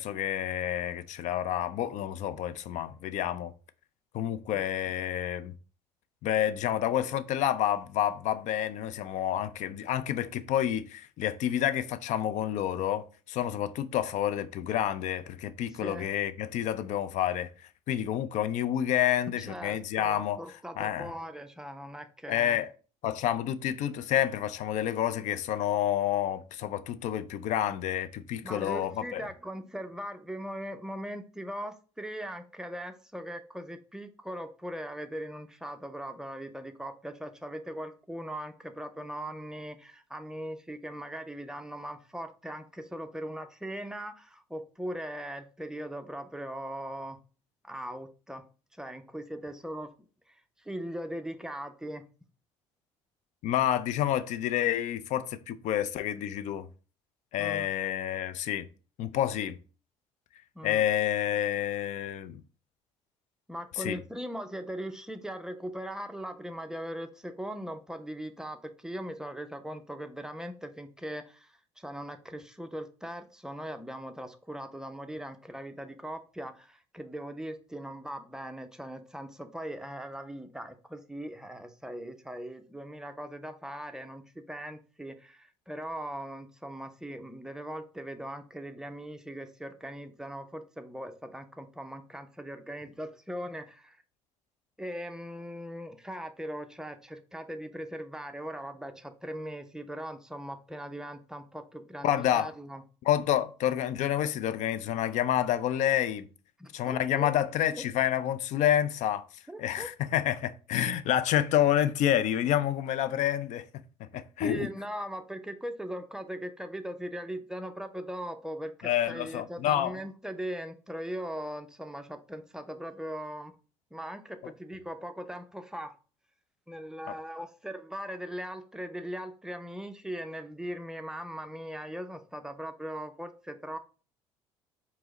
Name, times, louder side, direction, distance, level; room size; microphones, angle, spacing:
voice 1, 0.0-3.5 4.1-5.5 6.2-17.5 17.9-20.4 20.8-21.1 22.3-22.7 23.0-29.3 53.4-56.7 57.3-58.7 59.0-59.6 60.6-62.4 63.8-64.0 102.0-102.5 103.0-106.3 106.7-109.2 109.6-113.8 114.1-114.7 118.8-119.9 124.4-124.5, left 11 dB, 55° left, 0.4 m, -29 dB
voice 2, 15.7-16.1 19.5-22.6 28.4-47.2 47.6-48.5 48.8-49.9 50.3-52.1 57.4-57.7 60.6-60.8 63.5-94.0 94.8-102.8 106.6-107.3 107.7-107.8 109.5-109.9 114.4-123.5 123.9-126.0 126.7-133.8, equal, 5° right, 0.5 m, -40 dB
4.6 x 2.0 x 3.9 m
hypercardioid pair, 65°, 14 cm